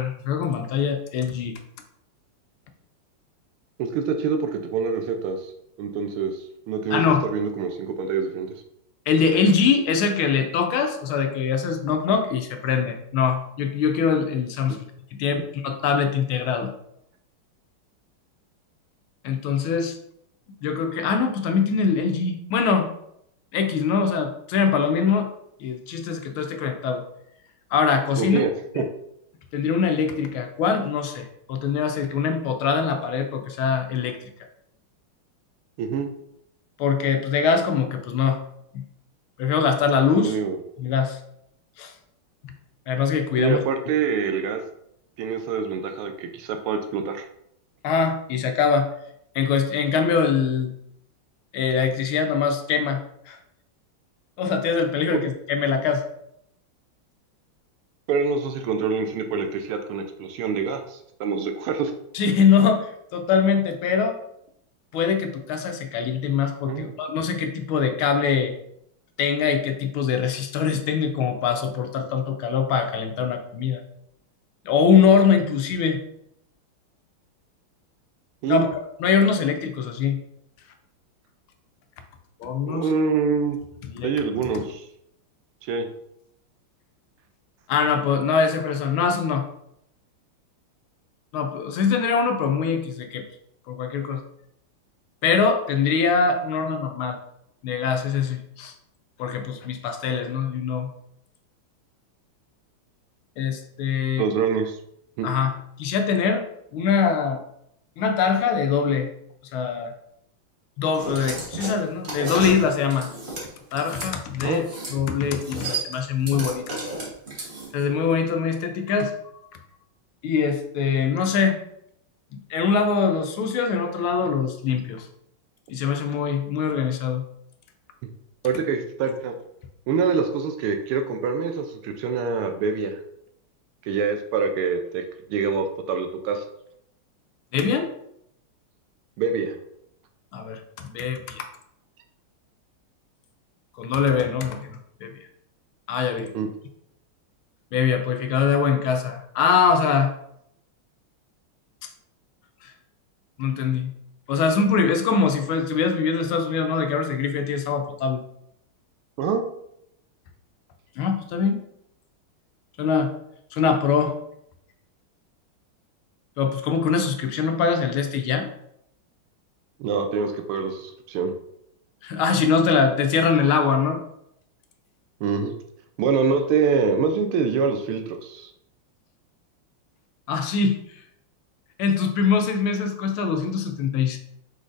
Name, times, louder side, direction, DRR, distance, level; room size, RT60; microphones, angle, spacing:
voice 1, 0.0-1.5 6.9-7.2 9.1-14.8 15.2-16.7 19.2-19.9 20.6-22.9 23.5-25.3 25.6-27.0 27.7-28.4 28.7-28.8 29.5-34.2 36.8-38.4 38.7-38.8 39.4-40.4 40.8-41.2 41.8-41.9 42.4-42.5 42.9-43.6 47.8-48.9 49.3-50.7 51.5-53.4 54.4-56.0 62.1-64.2 64.9-68.5 69.2-73.8 74.6-76.0 78.5-80.2 82.4-82.9 83.8-84.1 84.5-84.7 87.7-89.4 91.3-93.2 93.7-94.2 95.2-97.2 97.6-98.7 99.2-100.9 103.4-104.3 105.2-106.5 106.7-107.4 108.0-109.1 109.5-109.9 110.8-113.1 113.7-114.6 114.9-116.6 117.7-119.1 120.2-121.6 122.3-125.1 125.7-127.2 137.5-137.9 140.3-141.4 143.8-145.1 145.9-146.3 147.7-150.1 152.6-152.7 153.4-153.9 154.3-158.2 161.0-161.6 162.8-163.1 163.5-164.1 166.4-168.5 172.0-174.0 180.3-180.8 181.8-184.2, left 6 dB, 80° left, 6 dB, 1.4 m, -23 dB
voice 2, 3.8-5.5 5.8-6.4 6.7-8.5 14.7-14.8 28.2-28.5 28.8-28.9 35.8-36.1 40.2-40.6 43.4-44.6 45.2-47.2 55.1-55.2 58.1-61.9 66.7-66.9 78.4-78.7 82.7-83.6 84.0-84.8 85.6-85.9 104.2-104.8 105.2-105.3 114.4-114.6 128.4-129.3 129.9-133.0 133.8-135.0 135.3-136.4 139.2-139.6 146.3-146.5 159.2-159.4 169.8-171.3 175.2-175.6 176.0-178.5, right 5 dB, 85° right, 6 dB, 1.5 m, -25 dB
Clothes & hangers moving in a wardrobe, 110.9-114.1 114.5-115.0 115.2-117.9, right 2 dB, 30° right, 1.1 m, -32 dB
5.1 x 4.0 x 2.5 m, 0.74 s
omnidirectional pair, 2.3 m